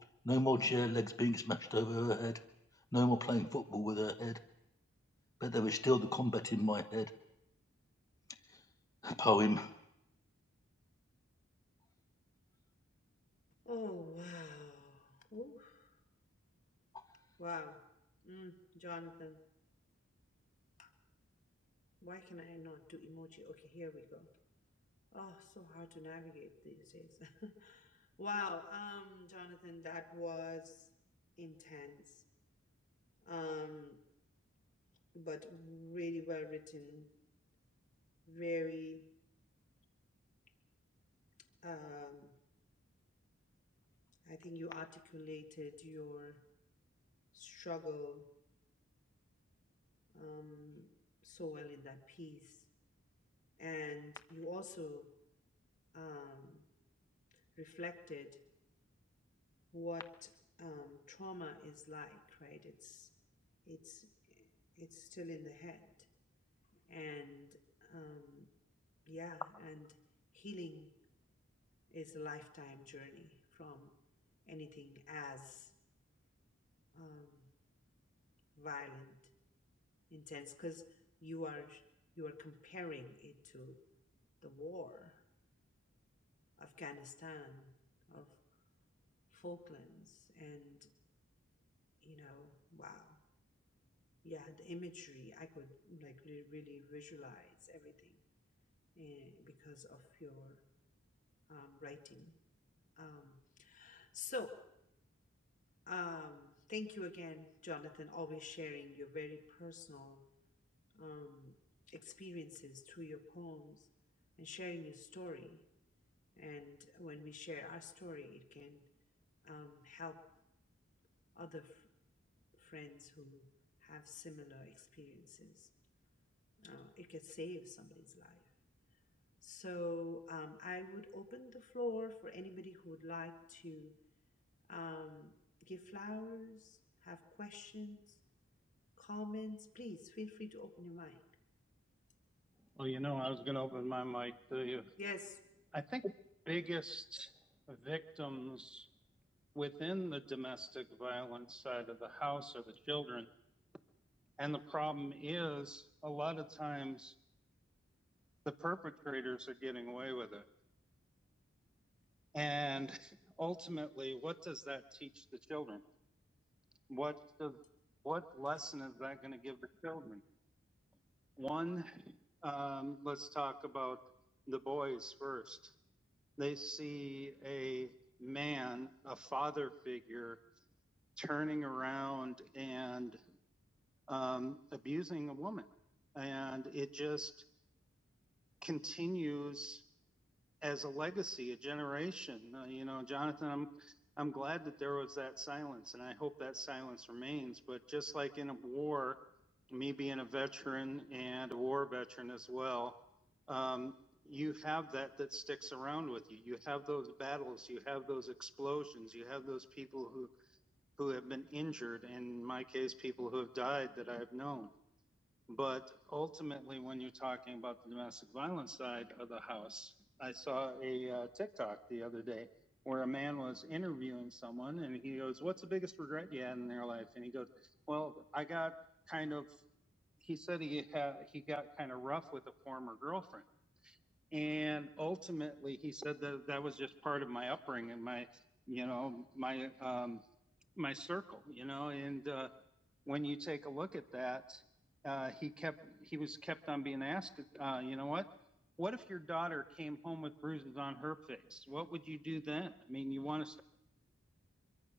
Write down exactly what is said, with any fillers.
No more chair legs being smashed over her head. No more playing football with her head. But there is still the combat in my head. A poem. Oh, wow. Ooh. Wow. Mm, Jonathan. Why can I not do emoji? Okay, here we go. Oh, so hard to navigate these days. Wow, um, Jonathan, that was intense. Um, but really well written. Very um, I think you articulated your struggle um, so well in that piece, and you also um, reflected what um, trauma is like, right? It's it's it's still in the head, and um, yeah, and healing is a lifetime journey from anything as um, violent, intense, because you are you are comparing it to the war, Afghanistan, of Falklands, and you know, wow, yeah, the imagery, I could like really, really visualize everything uh, because of your um, writing. Um, so, um, thank you again, Jonathan, always sharing your very personal um, experiences through your poems and sharing your story. And when we share our story, it can um, help other f friends who have similar experiences. Uh, it can save somebody's life. So um, I would open the floor for anybody who would like to um, give flowers, have questions, comments. Please feel free to open your mic. Well, you know, I was going to open my mic to you. Yes. I think the biggest victims within the domestic violence side of the house are the children. And the problem is, a lot of times, the perpetrators are getting away with it. And ultimately, what does that teach the children? What, the, what lesson is that going to give the children? One, um, let's talk about the boys first. They see a man, a father figure, turning around and um, abusing a woman. And it just continues as a legacy, a generation. Uh, you know, Jonathan, I'm, I'm glad that there was that silence, and I hope that silence remains. But just like in a war, me being a veteran and a war veteran as well, um, you have that that sticks around with you. You have those battles, you have those explosions, you have those people who, who have been injured, in my case, people who have died that I've known. But ultimately, when you're talking about the domestic violence side of the house, I saw a uh, TikTok the other day where a man was interviewing someone, and he goes, "What's the biggest regret you had in their life?" And he goes, "Well, I got kind of," he said he had, he got kind of rough with a former girlfriend. And ultimately, he said that that was just part of my upbringing, my, you know, my, um, my circle, you know, and uh, when you take a look at that, Uh, he kept, he was kept on being asked, uh, you know what, what if your daughter came home with bruises on her face? What would you do then? I mean, you want to,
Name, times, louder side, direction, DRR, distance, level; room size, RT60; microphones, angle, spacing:
voice 1, 0.2-2.4 2.9-4.4 5.4-7.1 9.0-9.7, left 1 dB, 15° left, 10 dB, 1.1 m, -33 dB
voice 2, 13.6-15.9 17.4-17.8 18.2-19.4 20.8-20.9 22.0-24.3 25.1-30.8 31.4-32.1 33.3-34.0 35.1-37.1 38.3-39.0 41.6-42.3 44.2-46.4 47.3-48.2 50.1-50.9 51.2-52.6 53.6-55.1 55.9-56.6 57.6-58.4 59.7-60.3 60.6-63.1 63.7-64.5 64.8-65.9 66.9-68.5 69.1-70.0 70.3-70.9 71.9-73.9 74.5-75.7 76.9-77.5 78.6-79.2 80.1-80.8 81.2-81.8 82.2-83.8 84.4-85.2 86.6-87.7 88.1-88.3 89.3-90.9 92.0-93.2 94.2-98.2 99.0-100.6 101.5-102.3 103.0-104.5 105.9-110.2 110.9-111.6 111.9-113.8 114.4-115.6 116.4-118.8 119.4-120.2 121.3-121.9 122.6-123.5 123.8-125.7 126.6-128.4 129.4-133.9 134.7-135.3 135.6-136.8 137.0-138.0 139.0-141.2 145.0-145.4, left 2 dB, 35° left, 7 dB, 1.8 m, -48 dB
voice 3, 142.8-144.9 145.7-146.1 146.5-147.3 147.7-148.9 149.5-153.3 154.4-157.1 158.5-160.4 162.3-165.8 166.9-167.6 168.0-170.2 171.4-172.2 172.4-174.0 174.5-175.7 176.4-177.9 178.2-180.4 181.2-183.2 184.1-185.7 186.1-187.3 188.6-189.8 190.6-199.2 199.7-202.9 203.5-203.9 204.2-210.3 211.0-214.7 215.5-219.9 220.2-222.5 222.9-227.5 227.9-228.7 229.1-229.5 230.2-233.4 233.8-234.0 234.3-238.3 238.7-240.2 240.8-242.5 243.1-244.6 245.0-248.3 248.8-253.6, equal, 5° right, 11 dB, 0.8 m, -42 dB
25.0 x 23.0 x 6.2 m, 0.82 s
head